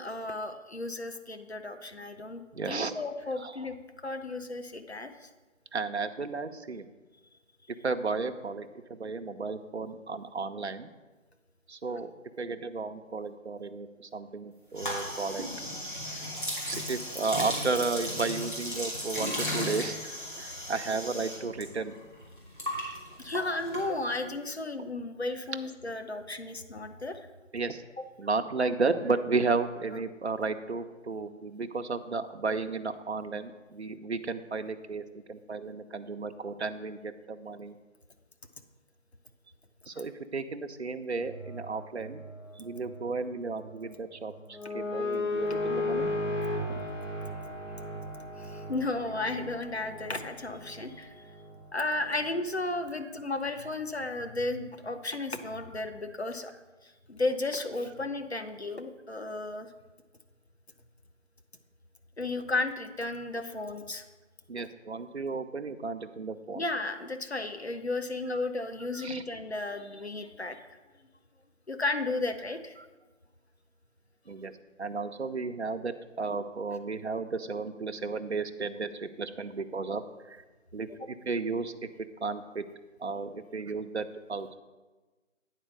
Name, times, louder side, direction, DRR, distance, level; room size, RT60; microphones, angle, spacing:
voice 1, 0.0-2.4 2.7-5.3 23.2-27.2 28.0-28.1 39.9-40.0 48.4-51.3 51.7-56.5 56.8-59.7 62.2-64.0 66.5-70.6 71.7-72.8 76.3-76.4, left 2 dB, 55° left, 7 dB, 0.7 m, -34 dB
voice 2, 2.5-2.9 3.4-3.5 5.7-6.9 7.8-10.9 11.7-12.1 12.4-15.4 16.6-20.0 20.4-21.9 27.5-27.8 28.2-35.0 35.3-37.8 39.9-42.2 42.6-46.1 46.7-46.8 64.5-66.6 69.0-69.2 72.8-72.9 74.3-74.5 74.8-80.4 80.7-81.9 82.2-82.6 83.0-84.6, right 4 dB, 60° right, 8 dB, 0.5 m, -33 dB
sound 1, 14.7-21.7 21.9-24.3, equal, 40° left, 1.6 m, -35 dB
sound 2, 41.2-43.9 44.2-52.3, left 2 dB, 70° left, 2.2 m, -36 dB
9.0 x 4.3 x 6.3 m, 1.2 s
figure-of-eight pair, 175°, 39 cm